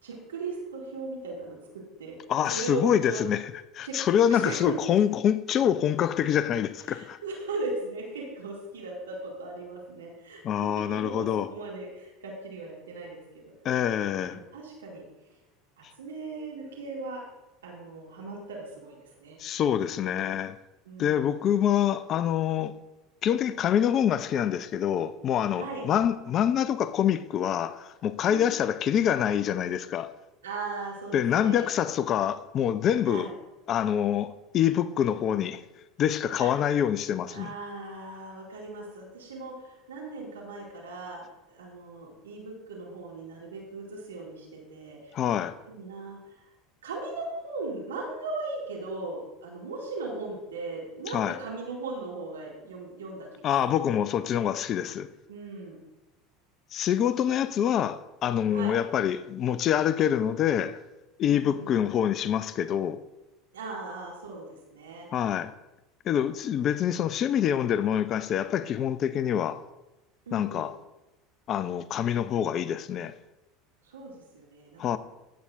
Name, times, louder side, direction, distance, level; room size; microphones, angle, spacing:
voice 1, 0.0-1.6 2.0-2.1 2.5-3.2 3.8-4.0 4.3-4.7 6.9-13.5 14.2-15.0 15.8-17.3 17.6-19.4 20.9-21.4 25.5-25.8 28.3-28.5 30.4-31.7 33.1-33.3 35.3-35.5 36.4-36.5 37.3-45.2 45.7-46.2 46.8-53.3 55.3-55.8 58.5-58.8 61.2-61.7 63.5-65.1 70.3-70.7 73.8-74.8, right 3 dB, 85° right, 2.3 m, -38 dB
voice 2, 2.3-3.4 3.7-7.2 10.4-11.5 13.6-14.4 19.4-20.6 21.0-22.7 23.2-30.1 31.1-33.3 33.7-35.6 36.0-37.5 45.1-45.6 51.1-51.4 53.4-55.1 56.7-60.8 61.2-63.0 65.1-65.5 66.1-69.6 70.3-70.7 71.5-73.1 74.8-75.0, left 9 dB, 45° left, 0.5 m, -26 dB
15.0 x 8.6 x 2.5 m
hypercardioid pair, 75°, 0 cm